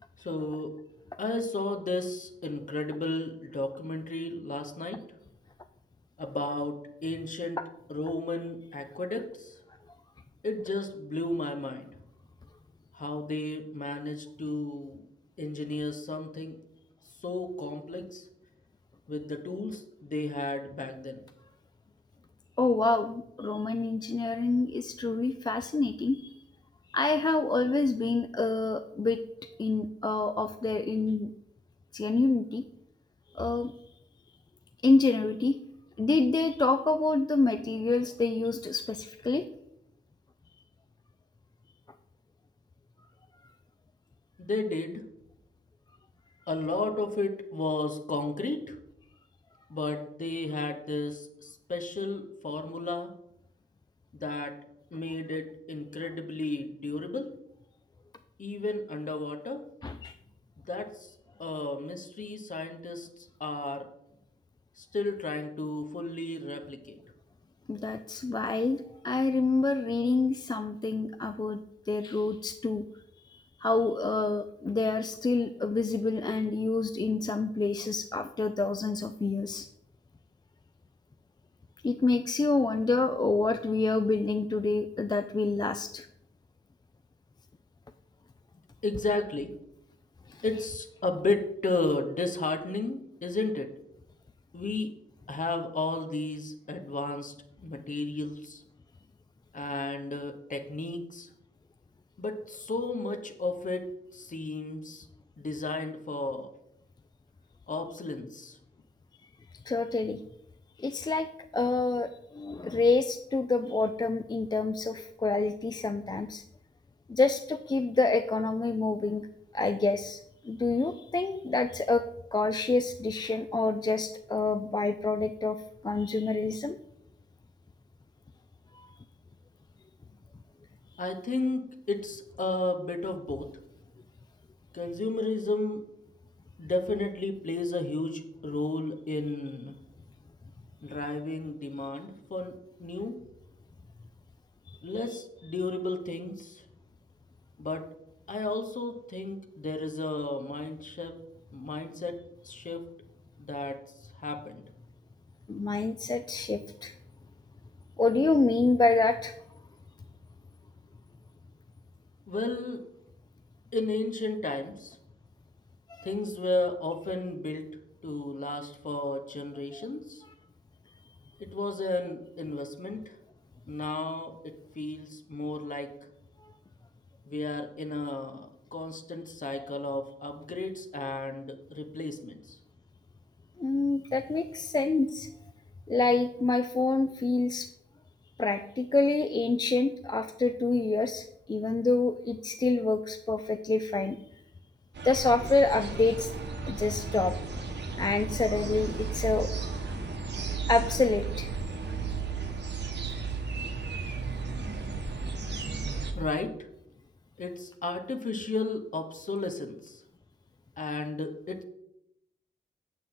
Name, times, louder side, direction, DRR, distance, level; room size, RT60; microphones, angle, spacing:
voice 1, 0.2-0.7 1.2-5.0 6.2-7.6 7.9-9.5 10.4-12.0 12.9-15.1 15.4-16.6 17.2-18.3 19.1-21.2 44.4-45.0 46.5-48.8 49.7-53.1 54.1-54.6 54.9-57.3 58.4-59.6 60.7-61.1 61.4-63.9 64.8-67.0 88.8-89.5 90.4-93.7 94.5-94.9 95.3-97.3 97.6-98.6 99.5-101.3 102.2-105.1 105.4-106.5 107.7-108.6 131.0-133.5 134.7-135.8 136.6-139.7 140.8-143.2 144.8-146.6 147.6-147.8 148.3-151.2 151.5-152.2 152.4-152.8 153.4-154.5 162.3-162.8 163.7-165.0 166.0-167.7 168.0-170.2 171.4-173.2 173.7-175.9 177.3-182.6 206.1-206.5 207.4-210.0 210.8-211.6, left 2 dB, 45° left, 7 dB, 1.1 m, -33 dB
voice 2, 22.6-26.4 26.9-29.2 29.6-31.3 31.9-32.6 33.3-33.7 34.8-35.6 36.0-39.4 59.8-60.1 67.7-71.6 71.9-72.8 73.3-79.7 81.8-86.1 90.3-90.4 109.7-110.2 110.8-111.3 111.5-116.4 117.1-119.3 119.5-122.0 122.3-125.6 125.8-126.8 128.7-128.9 144.7-144.8 155.5-156.9 158.0-159.3 165.9-166.1 171.0-171.2 179.5-179.7 183.6-185.3 185.9-187.7 188.4-194.2 195.0-196.3 196.6-197.3 198.0-199.5 200.7-201.5, left 3 dB, 20° left, 9 dB, 0.3 m, -27 dB
sound 1, 194.9-206.1, right 4 dB, 70° right, 1.2 m, -34 dB
9.0 x 7.8 x 3.8 m, 0.78 s
wide cardioid pair, 160°, 19 cm